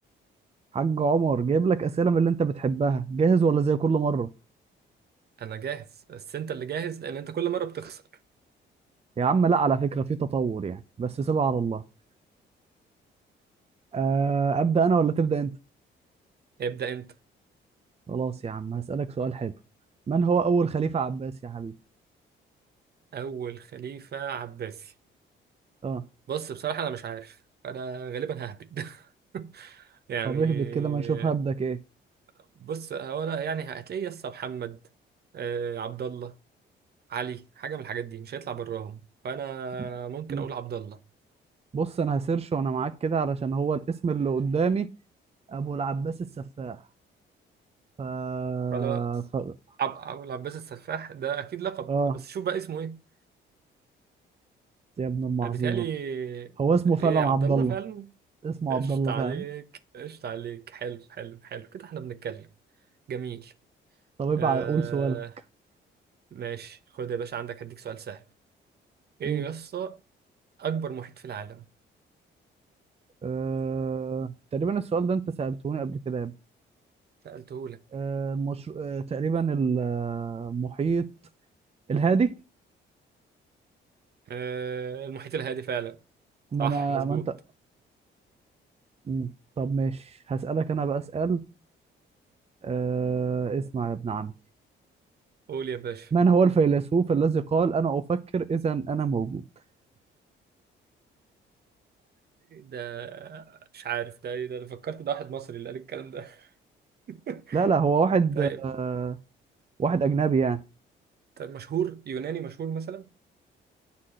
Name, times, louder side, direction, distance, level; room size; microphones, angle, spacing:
voice 1, 0.7-4.3 9.2-11.8 13.9-15.6 18.1-19.5 20.1-21.7 25.8-26.0 30.2-31.8 40.3-40.5 41.7-44.9 45.5-46.8 48.0-49.5 51.9-52.1 55.0-55.8 56.6-57.7 58.4-59.4 64.2-65.2 69.2-69.4 73.2-76.3 77.9-81.1 81.9-82.3 86.5-87.4 89.1-89.3 89.6-91.4 92.6-94.3 96.1-99.4 107.5-109.2 109.8-110.6, right 5 dB, 30° right, 0.7 m, -26 dB
voice 2, 5.4-8.0 16.6-17.1 23.1-24.9 26.3-27.4 27.6-29.1 29.3-31.3 32.6-34.8 35.3-36.3 37.1-41.0 48.7-49.1 49.8-53.0 55.4-56.5 57.0-58.1 58.7-59.7 59.9-62.5 63.1-63.5 64.4-65.3 66.3-68.2 69.2-70.0 70.6-71.6 77.2-77.8 84.3-86.0 86.6-87.3 95.5-96.1 102.5-106.5 107.1-107.7 108.3-108.6 111.4-113.1, right 8 dB, 55° right, 1.0 m, -34 dB
9.6 x 4.2 x 7.6 m
cardioid pair, 90°, 20 cm